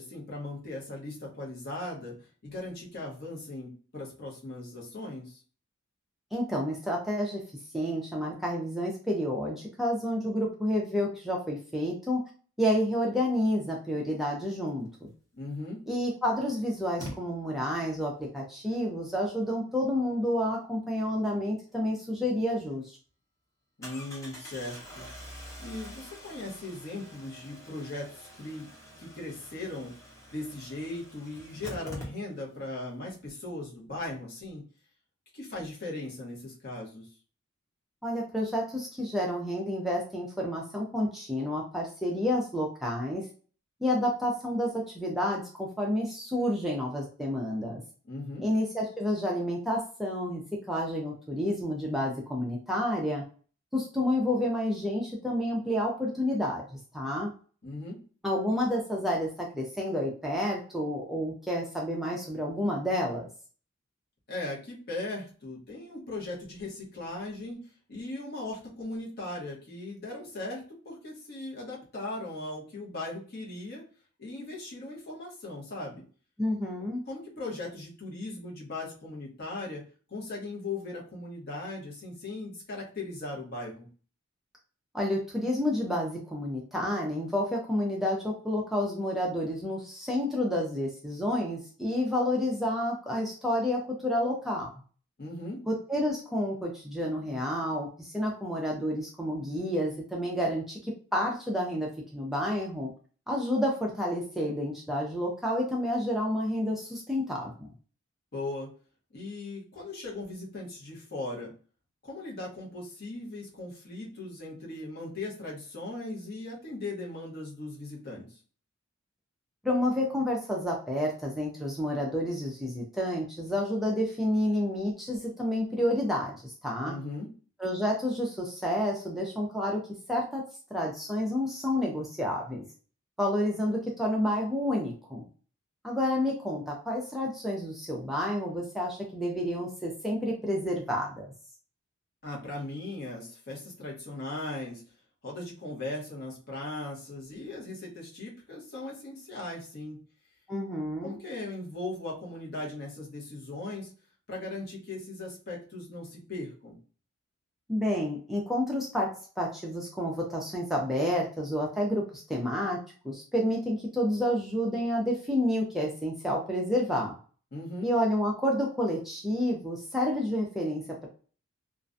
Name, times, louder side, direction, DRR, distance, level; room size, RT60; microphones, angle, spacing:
voice 1, 0.0-2.2 2.4-5.4 15.3-15.8 23.8-25.1 25.6-28.7 29.0-29.9 30.3-34.6 35.3-37.1 48.0-48.4 57.6-58.0 64.3-67.6 67.9-73.8 74.2-76.0 77.1-79.8 80.1-83.9 95.2-95.6 108.3-108.7 109.1-111.5 112.0-118.4 126.8-127.3 142.2-144.8 145.2-150.0 151.0-153.9 154.3-156.8 167.5-167.9, left 2 dB, 50° left, -3 dB, 0.9 m, -38 dB
voice 2, 6.3-7.4 7.7-12.2 12.6-15.1 15.9-22.8 38.0-43.3 43.8-47.8 48.4-50.4 50.7-53.2 53.7-56.7 56.9-57.3 58.2-63.3 76.4-77.0 84.9-94.7 95.7-102.9 103.3-107.5 119.6-127.0 127.6-129.8 130.1-130.4 130.7-132.6 133.2-135.3 135.8-141.3 150.5-151.2 157.7-162.8 163.0-167.2 167.8-171.1, left 1 dB, ahead, -2 dB, 0.4 m, -29 dB
Engine starting, 15.5-15.6 17.0-17.1 22.2-22.3 22.7-22.8 23.8-32.6 32.9-33.0 33.2-33.3, left 1 dB, 15° left, 0.7 m, -46 dB
2.4 x 2.1 x 2.5 m, 0.40 s
head